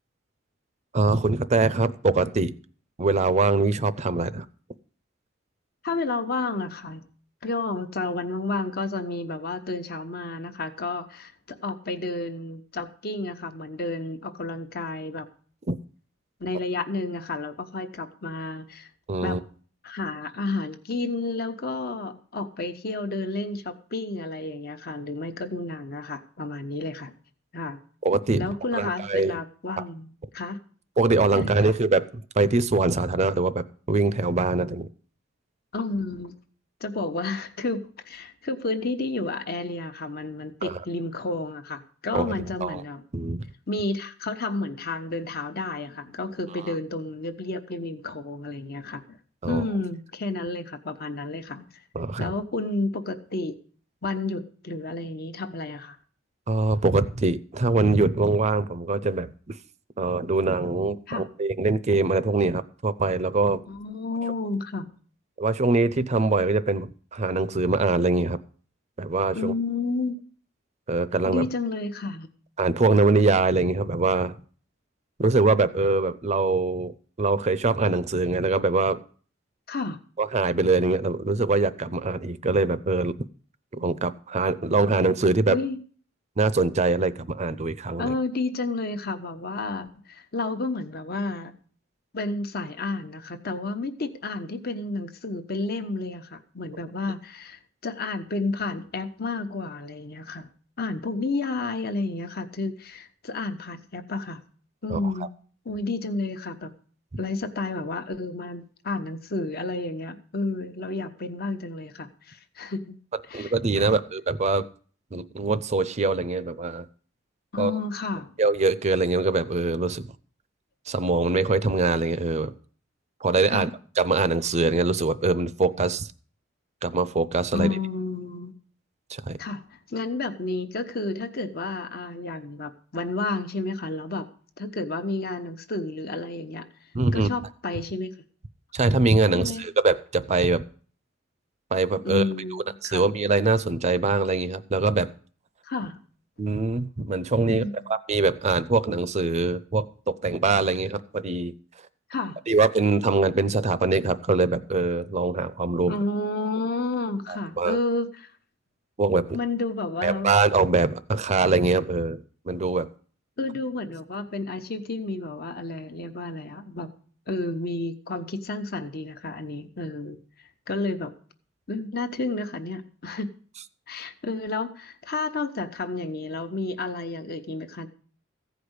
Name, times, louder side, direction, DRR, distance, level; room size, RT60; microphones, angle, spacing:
voice 1, 0.9-2.5 3.0-4.4 15.7-15.8 19.1-19.4 28.0-28.5 28.7-29.4 29.8-29.9 31.0-34.9 40.6-40.7 42.1-42.8 43.1-43.4 49.4-49.6 51.9-52.3 56.5-59.5 60.0-63.6 65.4-68.4 69.0-69.5 70.9-71.5 72.6-74.4 75.2-79.0 80.2-83.1 83.8-85.6 86.4-88.1 104.9-105.0 113.3-114.6 115.1-116.8 117.6-117.7 118.4-120.0 120.9-122.5 123.2-123.7 124.0-126.1 126.8-127.8 129.1-129.4 136.9-137.3 138.7-140.6 141.7-142.2 142.5-145.1 146.4-151.5 152.5-156.0 157.3-157.8 159.0-159.3 160.0-162.9, right 3 dB, 35° right, 15 dB, 0.6 m, -23 dB
voice 2, 5.8-7.0 7.4-15.3 16.4-18.9 19.2-19.4 19.8-27.1 27.5-27.8 28.4-30.6 31.3-31.7 35.7-36.3 36.8-43.0 43.7-49.2 49.5-51.7 52.2-53.5 54.0-56.0 61.1-61.2 63.7-64.9 69.3-70.2 71.3-72.3 79.7-80.0 85.5-85.8 88.0-91.6 92.1-100.5 100.8-104.4 104.8-105.3 105.6-106.7 107.2-113.0 113.3-113.9 117.5-118.3 123.5-123.7 127.5-128.5 129.4-134.3 134.6-136.7 137.1-138.1 139.3-139.6 142.0-143.0 145.6-145.9 147.5-147.9 152.1-152.4 155.9-158.3 159.3-160.3 163.4-166.9 167.3-170.2 170.7-171.1 171.7-173.3 173.9-177.9, left 3 dB, 50° left, 8 dB, 1.0 m, -31 dB
15.5 x 5.1 x 8.0 m, 0.44 s
head